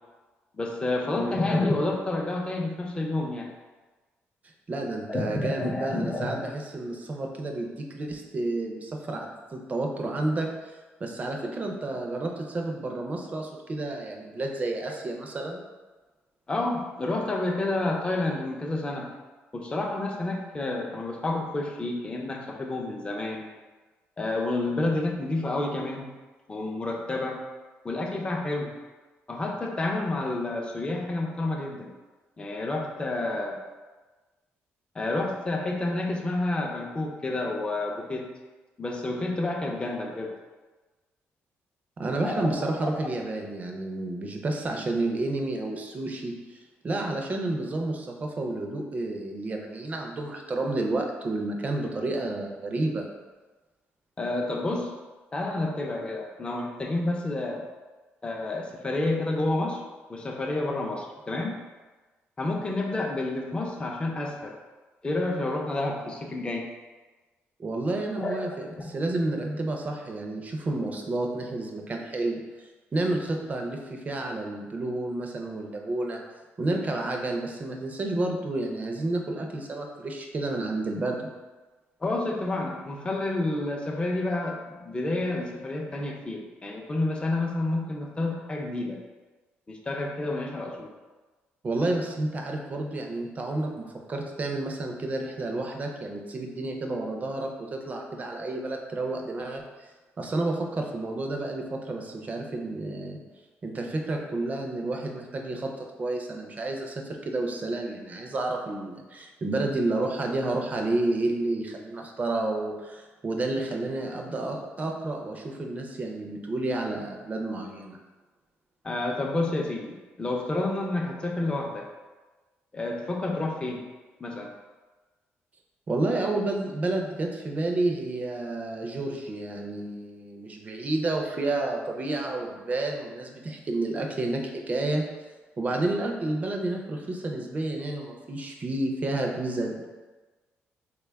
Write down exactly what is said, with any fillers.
بس فضلت هادي وقدرت ارجعه تاني في نفس اليوم يعني. لا ده انت جامد بقى. انا ساعات بحس ان السفر كده بيديك ريست، بيصفر عن التوتر عندك. بس على فكرة انت جربت تسافر بره مصر؟ اقصد كده يعني بلاد زي اسيا مثلا. اه رحت قبل كده تايلاند من كذا سنة، وبصراحة الناس هناك آه، كانوا بيضحكوا في وشي كأنك صاحبهم من زمان. آه، والبلد هناك نظيفة قوي كمان ومرتبة، والأكل فيها حلو، وحتى التعامل مع السياح حاجة محترمة جدا. يعني رحت آه، رحت حتة هناك اسمها بانكوك كده وبوكيت، بس بوكيت بقى كانت جنة بجد. انا بحلم بصراحة اروح اليابان، يعني مش بس عشان الانمي او السوشي، لا علشان النظام والثقافة والهدوء. آه، اليابانيين عندهم احترام للوقت والمكان بطريقة غريبة. آه، طب بص، تعالى نرتبها كده. احنا محتاجين بس آه، سفرية كده جوه مصر وسفرية بره مصر، تمام؟ احنا ممكن نبدأ باللي في مصر عشان أسهل. ايه رأيك لو رحنا دهب في الصيف الجاي؟ والله انا موافق، بس لازم نرتبها صح. يعني نشوف المواصلات، نحجز مكان حلو، نعمل خطة نلف فيها على البلو هول مثلا واللاجونة، ونركب عجل. بس ما تنساش برضو يعني عايزين ناكل اكل سمك فريش كده من عند البدو. خلاص اتفقنا، ونخلي السفرية دي بقى بداية لسفريات تانية كتير. يعني كل سنة مثلا ممكن نختار حاجة جديدة، نشتغل كده ونعيش على الأصول. والله بس انت عارف برضو، يعني انت عمرك ما فكرت تعمل مثلا كده رحلة لوحدك؟ يعني تسيب الدنيا كده ورا ظهرك وتطلع كده على اي بلد تروق دماغك. اصل انا بفكر في الموضوع ده بقالي فترة، بس مش عارف ان انت الفكرة كلها ان الواحد محتاج يخطط كويس. انا مش عايز اسافر كده والسلام، يعني عايز اعرف ال- البلد اللي اروحها دي هروح عليه ايه اللي يخليني اختارها و... وده اللي خلاني ابدا أق- اقرا واشوف الناس يعني بتقول ايه على بلاد معينة. آه طب بص يا سيدي، لو افترضنا إنك هتسافر لوحدك، آه تفكر تروح فين مثلا؟ والله أول بل- بلد جت في بالي هي جورجيا. يعني مش بعيدة وفيها طبيعة وجبال، والناس بتحكي إن الأكل هناك حكاية. وبعدين الأكل البلد هناك رخيصة نسبيا يعني، ومفيش فيه فيها فيزا.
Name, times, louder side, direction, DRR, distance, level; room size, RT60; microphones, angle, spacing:
voice 1, 0.6-3.5 5.1-6.3 16.5-19.1 19.5-23.5 24.2-26.1 26.5-27.4 27.8-28.7 29.3-31.9 32.4-33.6 34.9-38.3 38.8-40.3 42.2-43.1 54.2-54.9 55.3-57.7 58.2-59.8 60.1-61.6 62.4-64.5 65.0-66.7 68.2-68.9 82.0-89.0 89.7-90.9 118.8-121.9 122.7-123.8 124.2-124.5, left 2 dB, 20° left, 1 dB, 0.5 m, -29 dB
voice 2, 4.7-15.6 42.0-46.6 46.8-53.0 67.6-76.2 76.6-81.2 91.6-99.9 100.2-103.2 103.6-105.7 106.0-118.0 125.9-135.0 135.6-139.8, right 2 dB, 35° right, 2 dB, 0.5 m, -30 dB
3.4 x 2.2 x 3.4 m, 1.2 s
cardioid pair, 100°, 5 cm